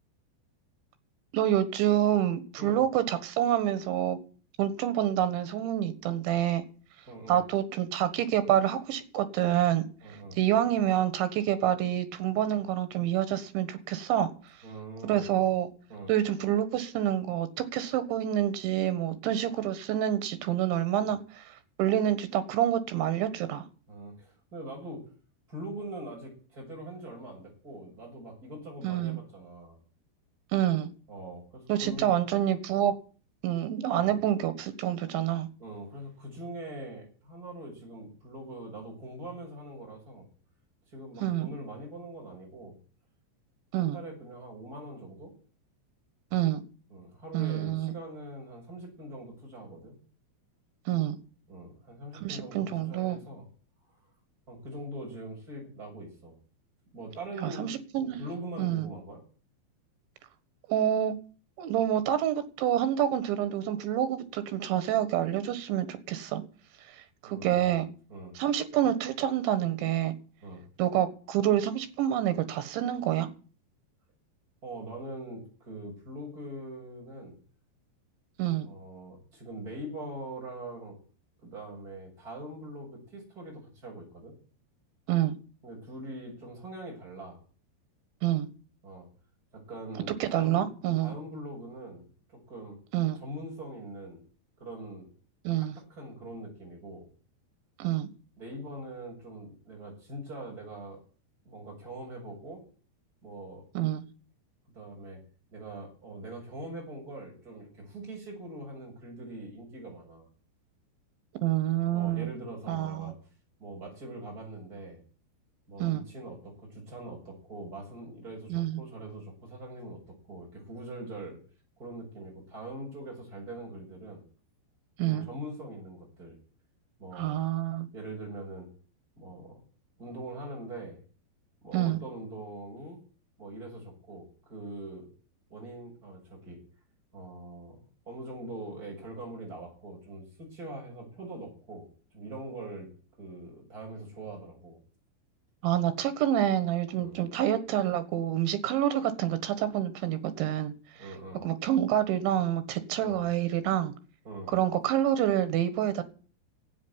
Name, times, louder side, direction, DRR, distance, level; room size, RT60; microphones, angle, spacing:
voice 1, 1.3-4.2 4.6-6.6 7.3-9.9 10.4-14.3 15.0-15.7 16.1-21.5 21.8-23.7 28.8-29.2 30.5-30.9 31.7-33.0 33.4-35.5 41.2-41.5 43.7-44.0 46.3-46.6 47.3-47.9 50.9-51.2 52.2-53.2 57.4-58.2 58.6-58.9 60.7-61.2 61.6-66.4 67.2-67.9 68.4-70.2 70.8-73.3 78.4-78.7 85.1-85.4 88.2-88.5 90.2-91.1 92.9-93.2 95.5-95.8 97.8-98.1 103.8-104.0 111.4-112.3 112.7-113.1 115.8-116.0 118.5-118.8 125.0-125.3 127.2-127.9 131.7-132.0 145.6-150.7 151.4-153.9 154.5-156.0, right 11 dB, 85° right, 13 dB, 3.8 m, -27 dB
voice 2, 7.1-7.4 10.0-10.4 14.6-15.3 15.9-16.1 21.0-21.1 23.9-25.0 25.5-29.8 31.1-32.1 34.0-34.2 35.6-40.2 40.9-42.7 43.8-45.3 46.9-50.0 51.5-53.5 54.5-56.4 56.9-57.7 58.0-59.2 67.2-67.7 68.1-68.4 70.4-70.6 74.6-77.4 78.6-81.0 81.4-84.3 85.6-87.4 88.8-89.1 89.5-90.6 91.0-92.8 93.1-94.2 94.6-95.1 95.9-97.1 98.4-101.0 101.4-102.6 103.2-103.6 104.7-105.2 105.5-110.3 111.9-113.1 113.6-115.0 115.7-121.4 121.8-124.2 125.0-126.4 127.0-127.4 127.9-128.7 129.2-129.6 130.0-131.0 131.6-133.0 133.4-135.1 135.5-136.6 137.1-137.8 138.1-141.9 142.1-142.9 143.2-144.8 147.0-147.2 151.0-151.4 153.0-153.2 154.2-154.5, right 1 dB, 20° right, -1 dB, 7.3 m, -42 dB
13.0 x 9.0 x 9.8 m, 0.40 s
omnidirectional pair, 5.2 m